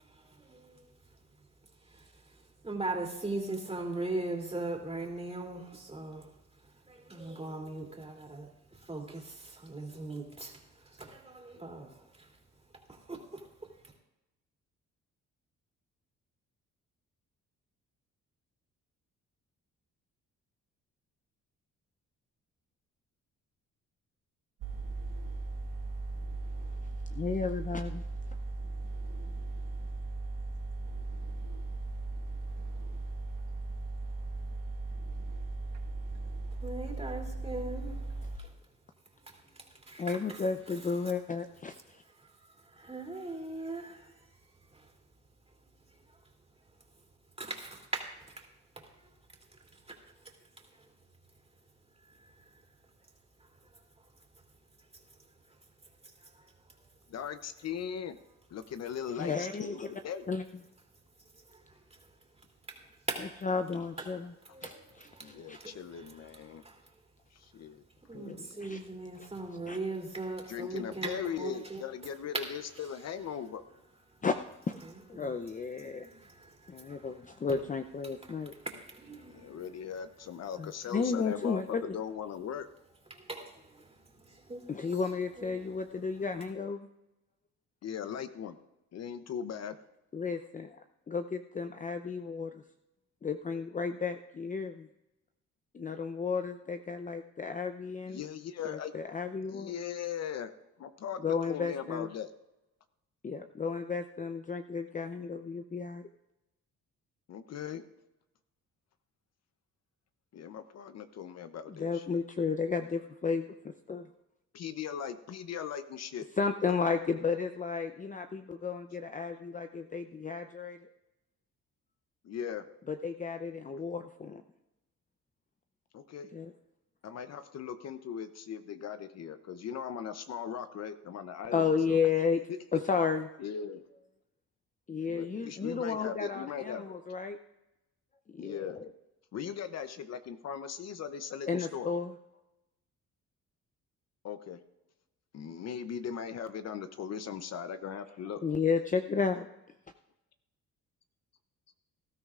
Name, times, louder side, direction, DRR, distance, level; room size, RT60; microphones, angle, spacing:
voice 1, 0.2-0.8 2.6-6.3 6.9-10.6 10.8-11.9 12.2-12.3 12.9-13.4 36.6-38.0 38.4-38.5 39.9-40.4 40.7-40.8 42.7-44.2 44.7-44.9 47.4-48.5 48.8-48.9 49.9-50.0 56.2-56.5 61.5-61.6 62.7-62.8 63.1-63.3 64.0-64.1 64.5-66.8 68.1-71.8 72.3-72.4 74.8-75.3 75.8-77.1 78.2-79.6 83.1-83.9 84.2-85.0 85.4-85.5, right 2 dB, 20° right, 1 dB, 3.0 m, -40 dB
sound 1, 24.6-38.4, right 3 dB, 85° right, 1.5 m, -37 dB
voice 2, 27.1-28.0 40.0-42.0 59.2-59.9 60.3-60.4 63.4-64.3 64.6-64.7 65.0-65.6 68.1-68.8 69.2-69.3 69.7-69.8 74.2-74.4 74.7-74.8 75.1-76.1 76.7-78.5 80.6-81.9 84.7-86.9 90.1-90.8 91.1-92.6 93.2-94.9 95.7-98.2 98.6-99.7 101.2-102.1 103.2-106.1 111.7-113.5 113.9-114.1 116.4-120.8 122.9-124.4 126.3-126.5 131.5-132.4 132.7-133.3 134.9-137.4 138.3-138.9 141.5-142.1 148.4-149.5, left 5 dB, 25° left, 7 dB, 0.6 m, -33 dB
voice 3, 57.1-58.2 58.5-60.3 65.2-66.6 67.3-67.8 70.5-73.6 79.3-82.7 87.8-88.6 88.9-89.8 98.1-98.9 99.5-100.5 100.8-102.3 107.3-107.8 110.3-112.2 114.5-116.3 122.2-122.6 125.9-126.3 127.0-132.0 132.5-132.6 133.4-133.8 135.1-137.0 138.4-138.8 139.3-141.9 144.2-144.6 145.3-148.4, left 8 dB, 60° left, 11 dB, 0.8 m, -39 dB
19.0 x 13.0 x 2.5 m, 0.95 s
cardioid pair, 90°, 30 cm